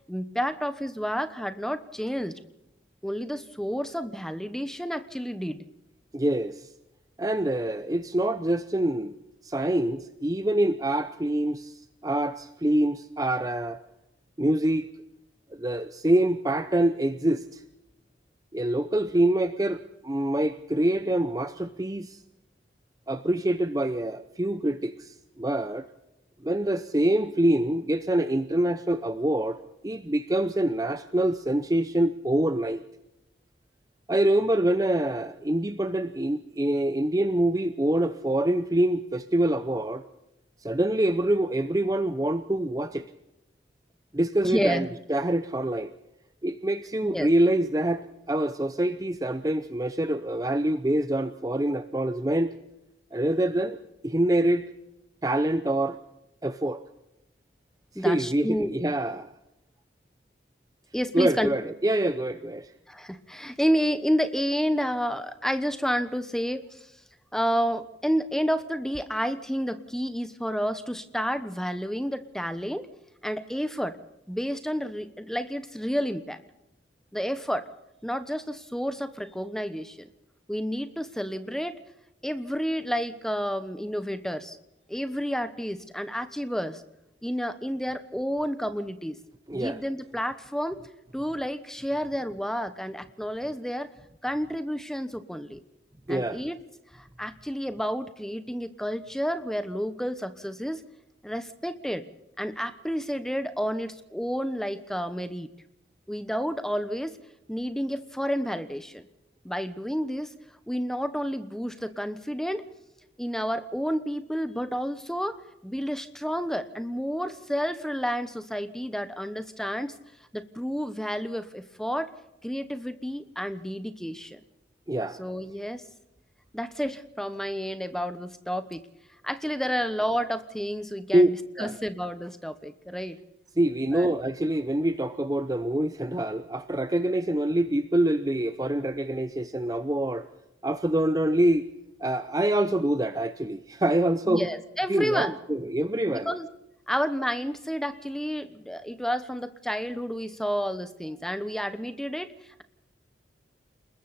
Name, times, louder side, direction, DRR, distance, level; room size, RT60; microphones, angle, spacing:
voice 1, 0.1-2.3 3.0-5.6 44.4-44.9 47.0-47.3 57.9-58.9 60.9-61.5 62.9-66.9 67.3-72.9 73.2-74.0 74.3-76.4 77.1-77.7 78.0-80.1 80.5-81.7 82.2-84.6 84.9-86.8 87.2-89.2 89.5-90.8 91.1-93.9 94.2-95.6 96.1-96.6 96.9-100.8 101.2-102.1 102.4-105.5 106.1-107.2 107.5-109.1 109.4-110.3 110.7-112.7 113.2-120.0 120.3-122.1 122.4-124.4 125.2-125.8 126.5-128.8 129.2-133.2 133.9-134.1 144.3-145.4 146.1-146.5 146.9-152.3, equal, 5° left, 10 dB, 1.1 m, -30 dB
voice 2, 6.1-6.7 7.2-9.1 9.4-13.8 14.4-14.9 15.6-17.6 18.5-22.2 23.1-25.8 26.4-29.6 29.8-32.8 34.1-40.0 40.6-43.1 44.1-45.9 46.4-52.5 53.1-54.7 55.2-56.0 56.4-56.8 58.0-59.3 61.1-62.7 89.5-89.8 96.1-96.4 124.9-125.2 131.1-131.3 131.6-131.7 133.6-140.3 140.6-141.6 142.0-144.5 144.9-146.3, right 1 dB, 20° right, 11 dB, 0.7 m, -25 dB
29.5 x 21.0 x 4.3 m, 0.90 s
head